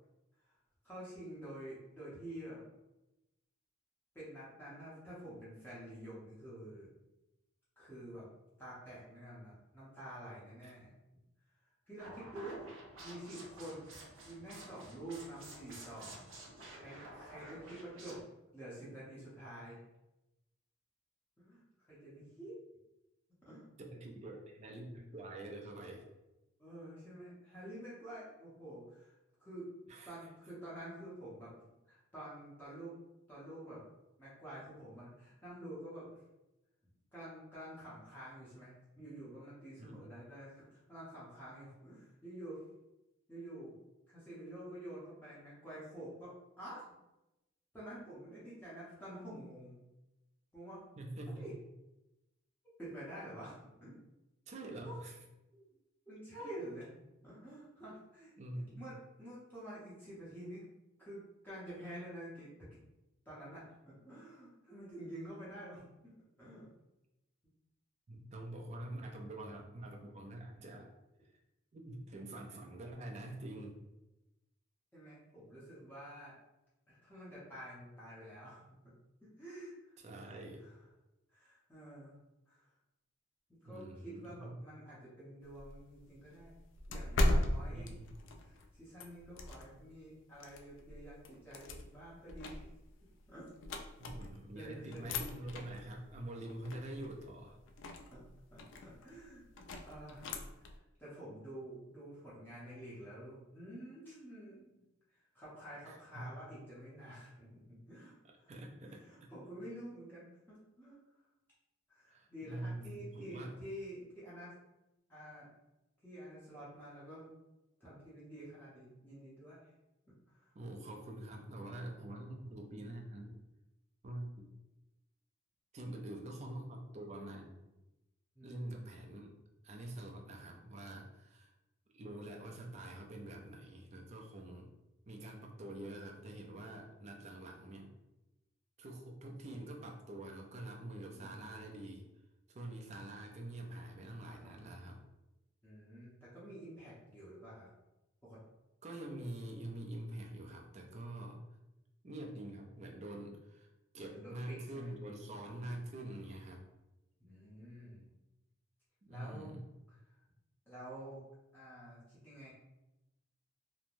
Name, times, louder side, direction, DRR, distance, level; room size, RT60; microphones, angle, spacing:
voice 1, 0.8-2.6 4.1-6.9 7.8-8.2 8.6-10.9 11.9-12.7 13.0-16.2 16.8-18.2 18.5-19.8 21.4-22.6 23.4-23.6 26.6-29.7 30.1-31.5 31.9-32.9 33.3-33.8 34.2-36.1 37.1-42.6 43.3-43.7 44.1-46.9 47.7-49.8 50.5-50.8 51.3-51.5 52.8-54.0 54.8-55.0 55.5-55.6 56.1-60.7 61.0-62.7 63.3-66.1 66.4-66.7 74.9-76.4 76.9-78.9 79.2-80.3 80.6-80.8 81.3-82.1 82.5-82.6 83.6-86.5 86.9-88.0 88.4-92.7 93.3-93.5 94.5-95.1 98.1-98.2 98.5-100.7 101.0-104.8 105.3-108.5 108.8-111.0 111.9-114.5 115.1-115.5 116.0-117.3 117.8-119.6 120.3-120.5 128.3-128.9 141.1-141.6 144.3-144.7 145.6-147.7 148.2-148.4 154.1-154.9 155.5-155.9 157.2-158.0 159.1-159.5 160.7-161.2 161.5-162.5, right 1 dB, 10° left, -10 dB, 0.7 m, -49 dB
sound 1, 12.0-18.2, right 1 dB, 75° right, 0.7 m, -52 dB
voice 2, 23.8-26.0 29.9-30.1 39.8-40.1 51.0-51.5 54.5-55.2 58.4-58.8 68.1-70.9 71.7-73.8 80.0-80.6 83.6-84.6 87.6-88.1 94.0-97.6 105.8-106.3 108.2-109.3 112.1-113.6 120.5-123.4 124.0-124.5 125.7-127.7 128.4-129.3 129.6-131.5 131.9-134.7 135.1-137.9 138.8-142.0 142.5-145.0 148.8-151.4 152.0-153.7 153.9-156.6 159.1-159.6, right 1 dB, 35° right, 2 dB, 0.4 m, -46 dB
sound 2, 85.4-89.9 90.4-94.5 94.9-100.8, left 1 dB, 65° left, 0.3 m, -39 dB
3.1 x 2.1 x 2.5 m, 0.95 s
head